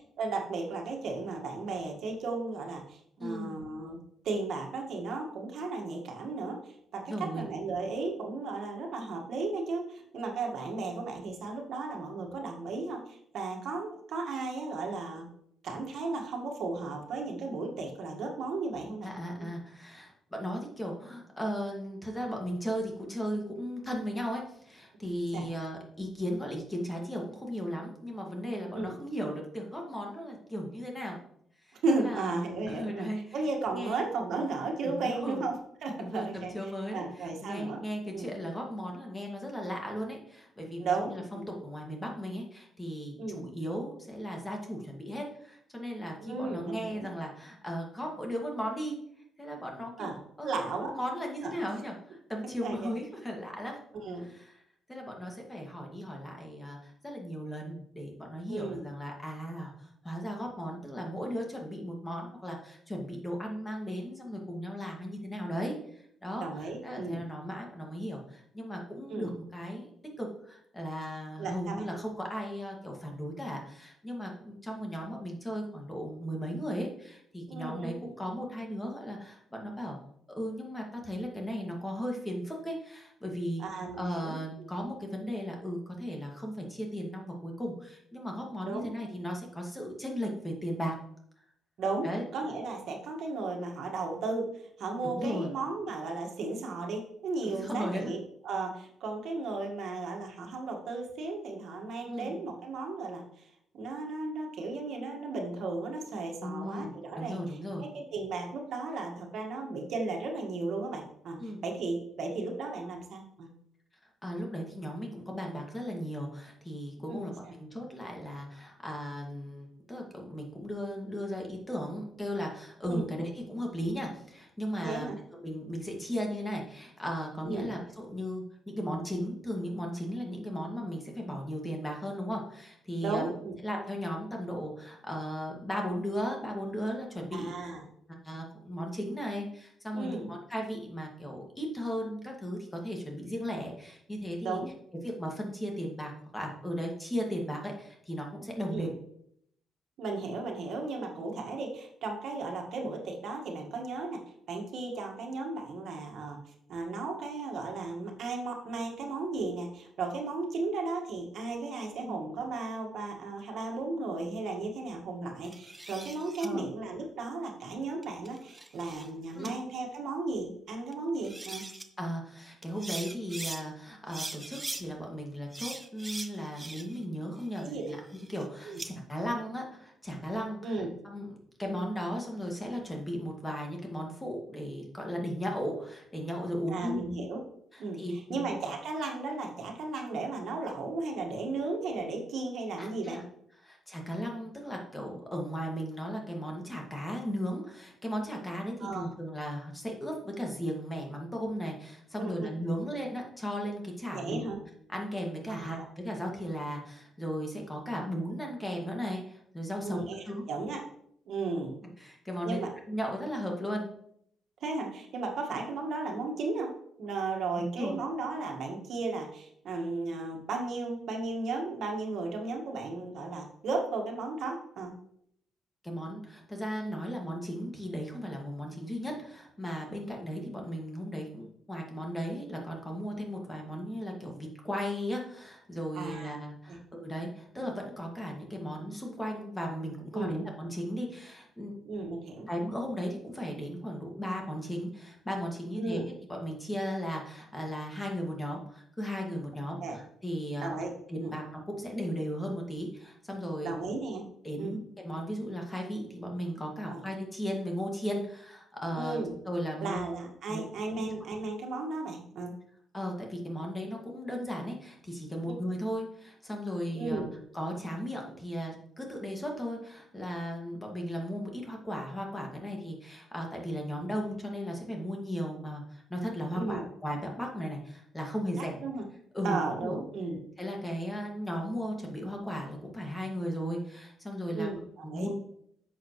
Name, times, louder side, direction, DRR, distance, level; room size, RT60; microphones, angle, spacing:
voice 1, 0.2-4.0 4.2-6.6 6.9-15.3 15.6-19.1 19.4-19.5 25.3-25.5 28.7-28.9 31.8-33.1 33.3-35.6 35.8-37.8 38.1-38.3 40.8-41.5 43.2-43.4 46.2-47.1 50.0-50.2 50.4-50.9 51.4-51.5 52.6-52.9 53.9-54.3 58.5-58.9 66.4-67.2 69.1-69.3 71.4-71.8 77.5-78.0 83.6-84.4 88.7-88.9 91.8-92.1 92.3-98.2 98.4-103.5 103.7-107.4 107.8-113.5 117.1-117.2 117.5-117.6 122.9-123.1 124.8-125.2 127.4-127.7 133.0-133.6 137.3-137.8 139.9-140.3 144.4-144.7 148.7-148.9 150.0-154.2 154.5-156.4 156.7-171.6 177.6-177.9 178.7-178.8 180.6-180.9 186.7-187.4 187.8-193.2 198.8-199.1 202.2-202.5 204.1-204.6 205.5-205.8 209.8-210.8 211.3-211.8 212.4-212.7 214.6-216.7 217.0-224.9 236.0-236.4 236.7-236.8 240.1-240.4 241.9-242.5 245.8-246.1 249.8-250.0 250.6-250.9 251.2-251.3 253.6-254.2 254.6-254.8 256.9-257.0 258.9-259.3 259.8-262.5 266.9-267.3 276.5-276.8 278.5-279.1 279.4-280.4 284.5-285.3, right 3 dB, 70° right, 2 dB, 1.7 m, -35 dB
voice 2, 3.2-3.6 7.1-7.5 19.0-31.2 31.7-32.3 32.7-33.2 33.7-34.0 34.8-35.4 36.0-49.0 49.4-50.1 50.4-50.5 50.9-53.8 54.2-54.6 54.9-69.9 70.2-80.0 80.4-83.6 84.0-90.9 92.0-92.2 95.0-95.5 97.4-98.1 102.1-102.4 106.4-107.9 111.4-111.6 114.2-133.3 133.6-137.5 138.2-144.6 145.0-148.9 162.0-162.1 166.4-166.7 169.4-169.6 172.0-178.0 178.3-187.0 187.7-188.4 192.8-193.2 193.6-204.5 204.9-210.4 212.0-212.6 212.9-213.9 217.6-217.9 225.8-241.7 242.5-250.7 251.1-253.8 254.4-260.0 260.5-260.6 262.9-267.2 267.5-278.8 279.3-280.0 280.6-284.7 285.0-285.4, equal, 15° left, 0 dB, 2.1 m, -36 dB
sound 1, 165.4-166.5 168.0-169.1 169.4-169.5 170.9-171.0 171.2-171.8 172.6-173.6 174.1-174.8 175.5-177.0 177.4-178.9, right 2 dB, 15° right, 0.8 m, -41 dB
10.5 x 6.9 x 3.2 m, 0.70 s
cardioid pair, 90°, 0 cm